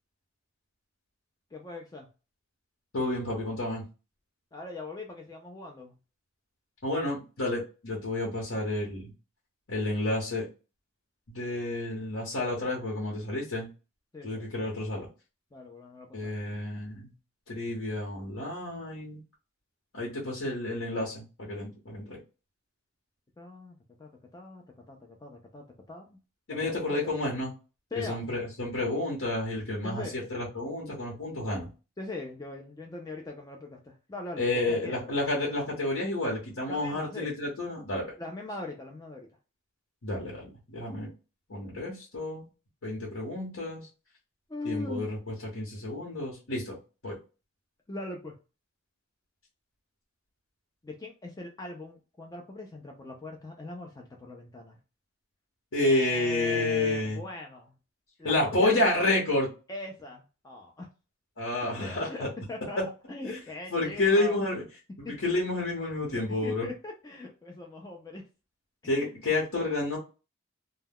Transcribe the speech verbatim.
¿Qué fue, Exa? Todo bien, papi, contame. Dale, ya volví para que sigamos jugando. Bueno, dale, ya te voy a pasar el, el enlace de la sala otra vez, porque como te saliste, Sí, tuve sí. que crear otra sala. Dale, volvemos a pasar. Eh, Trivia online. Ahí te pasé el, el enlace para que, te- para que entres. Tacatá, tacatá, tacatá, tacatá, tacatá, tacatá, tacatá. Y me Ya te Dale, acordé cómo es, ¿no? sí, Que ya. son, pre- son preguntas y el que Sí, más sí. acierte las preguntas con los puntos gana. Sí, sí, yo, yo entendí ahorita que me lo explicaste. Dale, dale, empieza, Eh, las, empieza. las cate- las categorías igual, Las quitamos mismas, arte y sí. literatura. Dale, ve. Las mismas de ahorita, las mismas de ahorita. Dale, dale. Déjame poner esto. Veinte preguntas. Tiempo de Mm. respuesta quince segundos. Listo, voy. Dale, pues. ¿De quién es el álbum Cuando la pobreza entra por la puerta, el amor salta por la ventana? Eh, Eh, bueno, la La polla Polla récord. Record. Esa. Oh. Ah, Qué ¿por qué chimbo. leímos al, por qué leímos el mismo al mismo tiempo, bro? Porque somos hombres. ¿Qué, qué actor ganó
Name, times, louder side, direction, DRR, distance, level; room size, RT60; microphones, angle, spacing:
voice 1, 1.5-2.1 4.5-6.0 14.1-14.5 15.5-16.3 23.4-26.2 26.9-27.0 27.9-28.3 29.8-30.3 32.0-35.1 36.7-37.3 38.2-39.3 44.5-45.1 47.9-48.4 50.8-54.8 55.8-57.7 58.2-59.0 59.7-60.9 61.8-62.8 63.1-64.4 65.0-65.2 66.1-68.3 68.8-69.3, left 2 dB, 20° left, 1 dB, 0.4 m, -41 dB
voice 2, 2.9-3.8 6.8-9.1 9.7-10.5 11.3-13.7 14.2-15.1 16.1-17.1 17.5-19.2 19.9-22.2 26.5-27.5 28.0-31.7 34.4-38.1 40.0-41.1 41.5-42.5 42.8-43.8 44.6-46.8 47.0-47.2 55.7-57.2 58.2-59.5 61.4-62.3 62.8-62.9 63.2-63.4 63.7-64.6 65.1-66.7 68.8-70.0, left 2 dB, 80° left, -4 dB, 0.9 m, -30 dB
2.2 x 2.2 x 3.4 m, 0.32 s
head